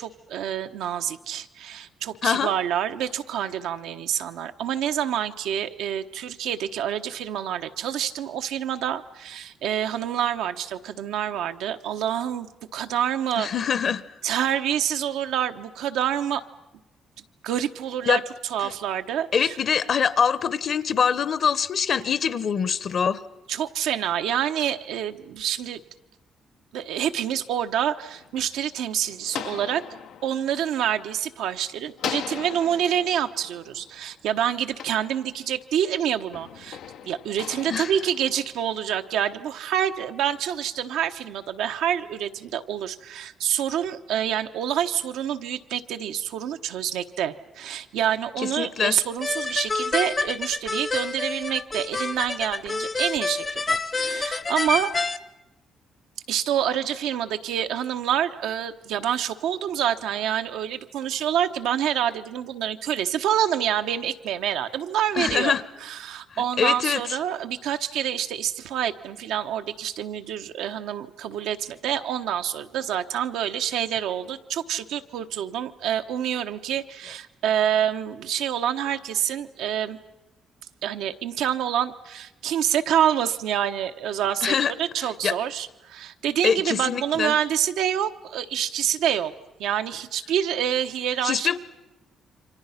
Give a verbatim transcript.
çok e, nazik, çok kibarlar ve çok halden anlayan insanlar. Ama ne zaman ki e, Türkiye'deki aracı firmalarla çalıştım, o firmada e, hanımlar vardı, işte o kadınlar vardı. Allah'ım, bu kadar mı terbiyesiz olurlar, bu kadar mı garip olurlar, Ya çok tuhaflardı. evet, bir de hani Avrupa'dakilerin kibarlığına da alışmışken iyice bir vurmuştur o. Çok fena. Yani e, şimdi hepimiz orada müşteri temsilcisi olarak onların verdiği siparişlerin üretim ve numunelerini yaptırıyoruz. Ya ben gidip kendim dikecek değilim ya bunu. Ya üretimde tabii ki gecikme olacak. Yani bu her ben çalıştığım her firmada ve her üretimde olur. Sorun e, yani olay sorunu büyütmekte değil, sorunu çözmekte. Yani onu Kesinlikle. e, sorunsuz bir şekilde e, müşteriye gönderebilmekte, elinden geldiğince en iyi şekilde. Ama işte o aracı firmadaki hanımlar, e, ya ben şok oldum zaten, yani öyle bir konuşuyorlar ki ben herhalde dedim bunların kölesi falanım ya, benim ekmeğimi herhalde bunlar veriyor. Ondan Evet, evet. sonra birkaç kere işte istifa ettim filan, oradaki işte müdür e, hanım kabul etmedi. Ondan sonra da zaten böyle şeyler oldu. Çok şükür kurtuldum. E, umuyorum ki e, şey olan herkesin e, hani imkanı olan kimse kalmasın yani özel sektörde, çok Ya zor. Dediğim e, gibi bak, bunun kesinlikle. mühendisi de yok, e, işçisi de yok. Yani hiçbir e, hiyerarşik Hiçbir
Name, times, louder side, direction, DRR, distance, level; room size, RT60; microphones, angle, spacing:
voice 1, 0.0-13.5 14.2-16.4 17.4-18.2 18.5-19.6 23.5-25.8 26.7-29.8 30.2-36.8 37.0-55.1 56.3-80.0 80.8-89.3 89.6-91.6, right 10 dB, 85° right, 7 dB, 1.0 m, -27 dB
voice 2, 2.2-2.5 13.4-14.0 18.1-18.2 18.6-18.7 19.3-23.2 37.7-37.9 48.6-49.0 65.2-65.6 66.3-67.0 84.4-84.7 85.2-85.4 86.4-87.3 91.2-91.6, left 7 dB, 55° left, 17 dB, 1.1 m, -24 dB
sound 1, 27.8-31.5 32.0-35.7 36.3-39.0, left 9 dB, 85° left, 0.8 m, -39 dB
sound 2, 49.2-55.2, left 3 dB, 30° left, 0.8 m, -28 dB
29.0 x 25.0 x 5.8 m, 0.99 s
cardioid pair, 90°, 0 cm